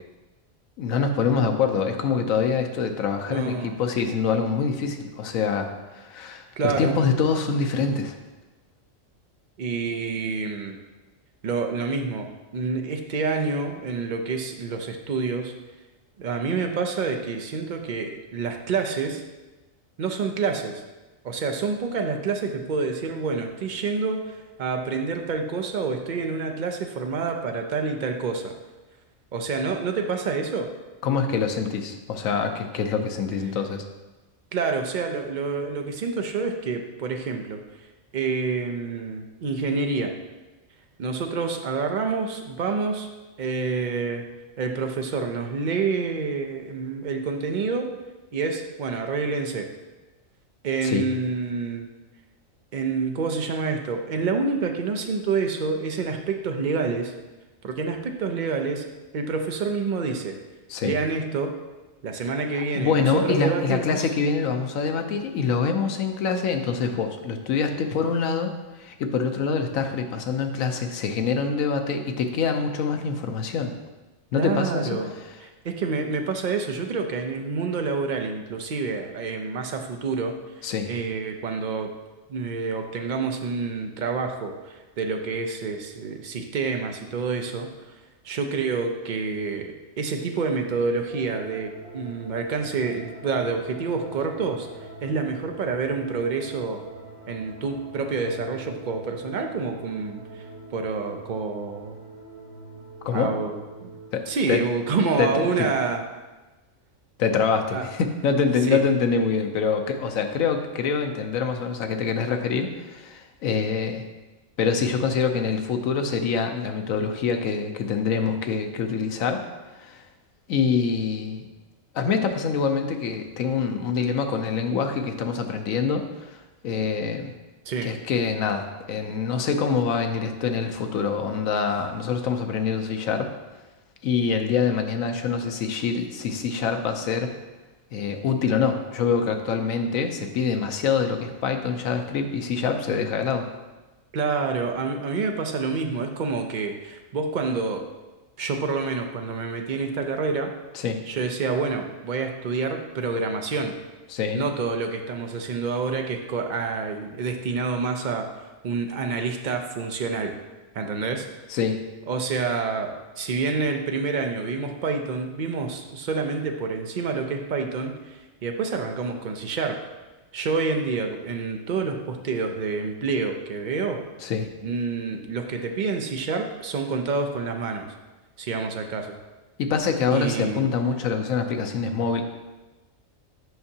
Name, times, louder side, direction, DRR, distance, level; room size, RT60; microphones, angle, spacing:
voice 1, 0.8-5.7 5.9-8.2 31.0-33.8 50.8-51.1 60.7-60.9 62.5-68.5 68.8-73.7 74.3-75.0 80.6-80.9 103.0-103.3 104.1-104.7 105.2-105.7 107.2-114.0 114.6-119.4 119.8-120.0 120.5-121.5 121.9-126.3 126.6-127.3 127.8-133.3 134.0-137.3 137.9-143.5 150.7-151.0 154.1-154.4 161.5-161.8 174.2-174.5 179.6-182.2, left 5 dB, 85° left, 6 dB, 1.1 m, -25 dB
voice 2, 3.3-3.8 6.6-7.0 9.6-10.8 11.4-15.5 16.2-19.2 20.0-20.8 21.2-28.5 29.3-30.7 34.5-37.6 38.1-40.1 41.0-43.1 43.4-44.2 44.6-47.9 48.3-49.7 50.6-51.9 52.7-57.1 57.6-58.8 59.1-60.4 60.8-61.5 62.0-64.0 74.3-75.1 75.6-80.4 80.8-81.9 82.3-87.7 88.2-94.7 95.0-96.9 97.3-100.4 100.7-102.0 103.1-103.9 104.3-106.0 107.7-107.9 108.7-108.8 127.7-127.9 144.1-147.9 148.4-150.5 151.1-153.8 154.3-158.3 158.6-160.3 160.7-161.3 162.1-169.8 170.3-174.0 174.6-177.9 178.4-179.2 180.1-180.7, right 4 dB, 55° right, 4 dB, 0.5 m, -28 dB
sound 1, 91.1-104.3, right 1 dB, 60° left, 2.8 m, -43 dB
7.8 x 5.6 x 2.8 m, 1.1 s
omnidirectional pair, 1.4 m